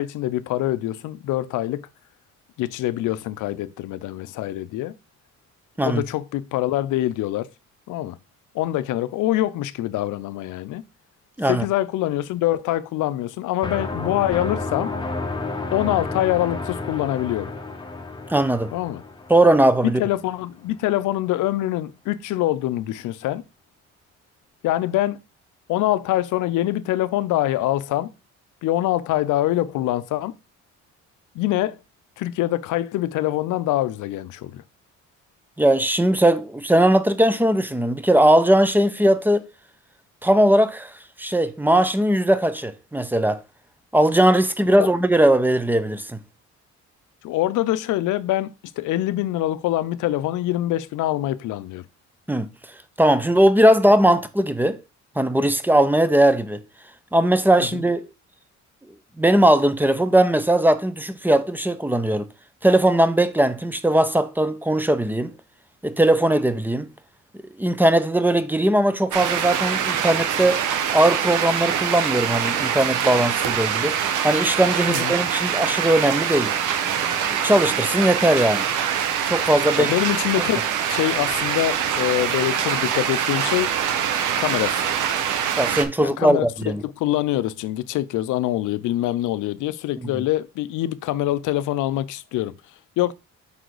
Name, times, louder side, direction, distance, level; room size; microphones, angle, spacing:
voice 1, 0.0-1.9 2.6-4.9 5.8-7.5 7.9-8.2 8.5-10.8 11.5-14.9 15.7-17.5 18.7-19.0 20.0-23.4 24.6-25.2 25.7-28.1 28.6-30.3 31.3-31.8 32.2-34.6 44.7-44.9 47.2-51.8 57.6-57.8 74.9-75.1 79.8-83.7 84.4-84.9 86.0-86.5 86.8-92.5 93.0-93.1, left 14 dB, 85° left, 0.5 m, -24 dB
sound 1, 13.6-20.3, left 3 dB, 15° left, 1.0 m, -31 dB
voice 2, 18.3-18.7 19.3-20.0 35.6-39.5 40.2-43.4 43.9-46.2 52.3-52.5 53.0-54.8 55.2-56.6 57.1-58.0 59.2-62.3 62.6-65.3 65.8-66.9 67.6-70.6 70.9-74.0 74.2-76.5 77.3-78.7 79.3-79.9 85.6-86.8 90.0-90.2, right 1 dB, 5° right, 0.6 m, -19 dB
sound 2, 69.1-85.8, right 8 dB, 85° right, 1.0 m, -24 dB
5.6 x 3.9 x 4.7 m
cardioid pair, 90°, 30 cm